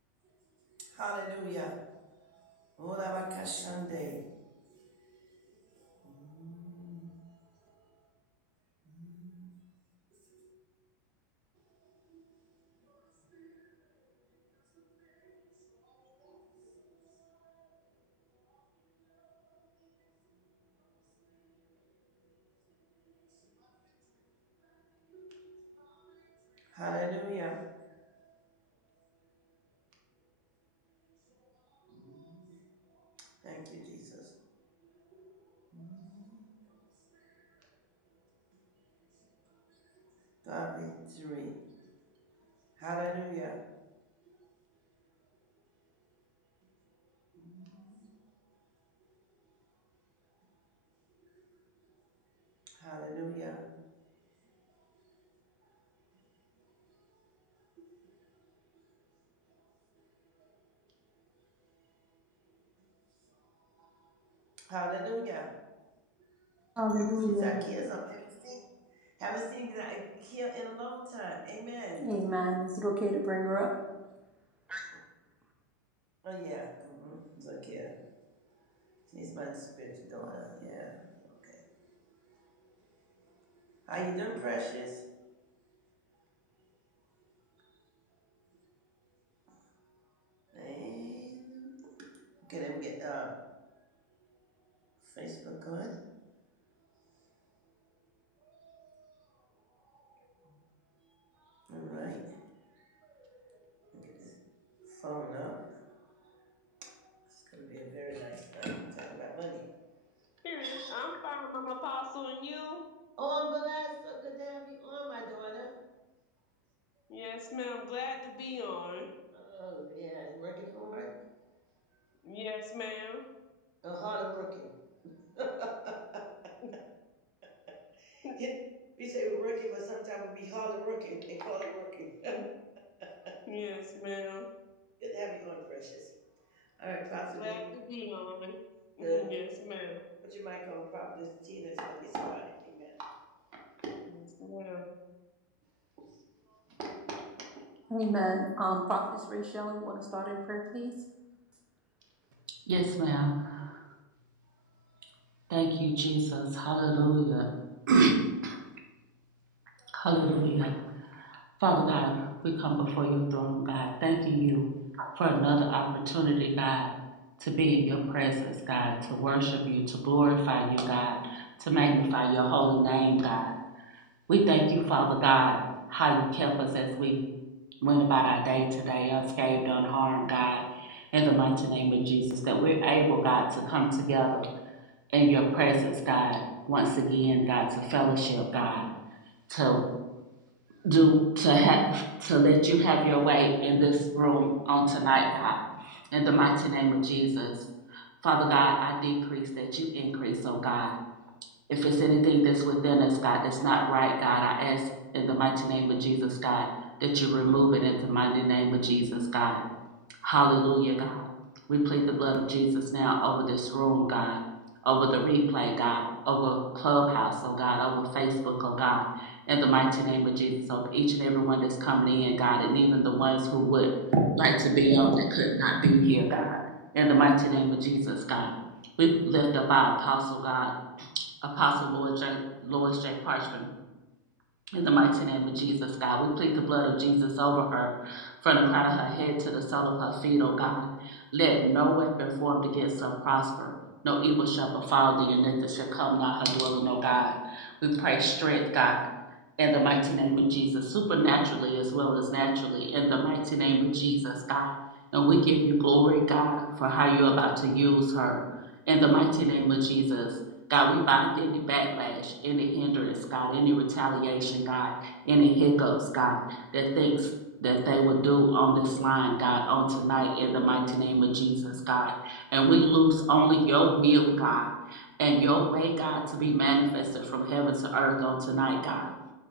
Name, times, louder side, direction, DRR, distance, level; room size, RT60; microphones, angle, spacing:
voice 1, 0.7-4.3 4.7-7.4 7.6-7.8 8.8-9.5 10.3-10.5 11.8-12.3 12.8-12.9 13.3-13.7 15.0-17.7 19.1-19.6 21.4-21.5 23.6-23.7 24.6-24.7 25.1-27.6 27.8-28.3 28.8-28.9 31.8-34.3 34.9-35.3 35.7-36.5 37.1-37.5 39.7-40.1 40.4-41.5 41.8-41.9 42.2-42.3 42.8-43.6 44.3-44.4 47.3-48.1 51.4-51.5 52.7-53.7 55.0-55.1 57.8-57.9 60.4-60.5 63.7-64.1 64.6-65.5 67.3-72.1 76.2-78.0 78.8-81.9 82.3-82.5 83.1-83.3 83.8-85.0 89.5-89.6 89.8-90.0 90.5-93.3 95.0-96.0 98.4-99.1 100.0-100.2 100.4-100.6 101.4-102.4 102.8-104.4 104.8-109.8 110.6-110.9 113.2-115.7 119.3-121.1 123.8-124.7 125.0-126.5 127.4-127.5 128.0-128.5 129.0-132.4 133.0-133.3 135.0-136.1 136.5-137.5 139.0-139.2 140.2-143.1 143.5-143.9 146.5-147.5 147.8-147.9 159.8-160.0 190.7-190.9, right 2 dB, 50° right, 0 dB, 1.1 m, -41 dB
voice 2, 66.8-67.6 71.9-73.7 74.7-74.8 147.9-150.9, right 1 dB, 10° right, 1 dB, 0.7 m, -31 dB
voice 3, 110.4-112.8 117.1-119.1 122.2-123.2 126.6-126.7 128.2-128.4 132.2-132.4 133.5-134.5 137.4-138.5 139.0-140.0 144.4-144.9, left 4 dB, 40° left, 4 dB, 0.7 m, -40 dB
voice 4, 152.7-153.8 155.5-157.5 157.9-158.1 158.4-158.6 159.9-160.7 161.1-164.7 165.0-166.9 167.4-173.6 174.3-175.6 175.9-177.2 177.8-184.5 185.1-188.8 189.5-189.8 190.8-197.5 197.9-200.9 201.7-206.7 207.0-209.6 210.2-211.3 211.7-214.4 214.8-226.6 226.9-228.5 229.0-230.7 231.0-233.7 234.7-243.7 244.0-249.0 249.6-254.7 255.1-258.6 258.9-260.4 260.7-267.3 267.6-279.1, right 3 dB, 85° right, 3 dB, 0.7 m, -26 dB
4.1 x 4.1 x 2.4 m, 1.1 s
hypercardioid pair, 115°, 10 cm